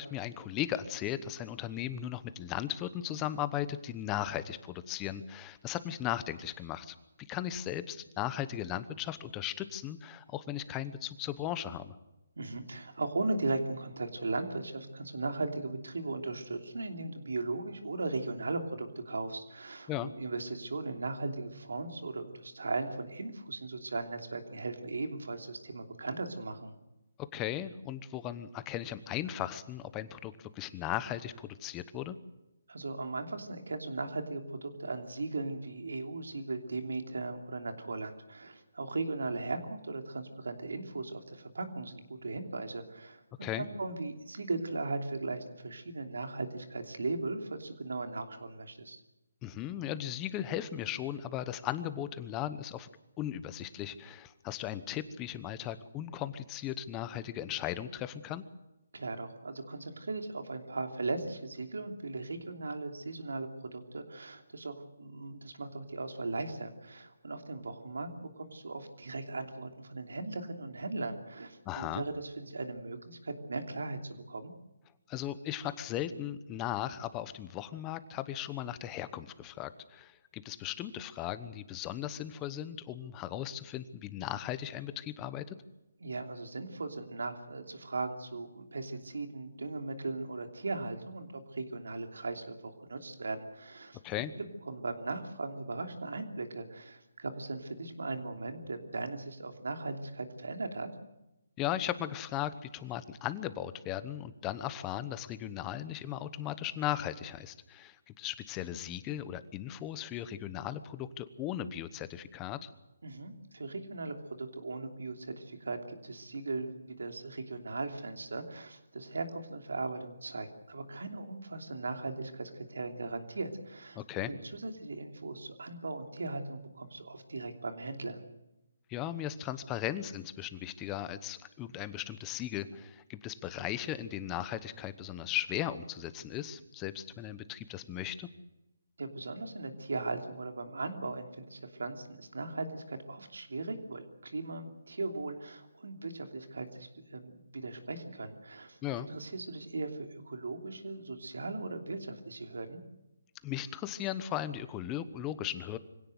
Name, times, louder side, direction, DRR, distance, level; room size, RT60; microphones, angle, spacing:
voice 1, 0.0-12.0 19.9-20.1 27.3-32.2 43.4-43.6 49.4-52.9 53.2-58.4 71.6-72.0 75.1-85.5 94.0-94.3 101.6-112.7 124.0-124.3 128.9-138.3 148.8-149.1 153.4-155.8, left 12 dB, 15° left, 13 dB, 1.0 m, -37 dB
voice 2, 12.4-26.7 32.7-43.2 43.5-49.0 58.9-74.5 86.0-94.0 94.4-100.9 113.0-124.0 124.3-128.2 139.0-148.8 149.1-152.8, right 3 dB, 80° right, 5 dB, 3.1 m, -38 dB
24.5 x 17.0 x 8.0 m, 0.95 s
hypercardioid pair, 165°, 0 cm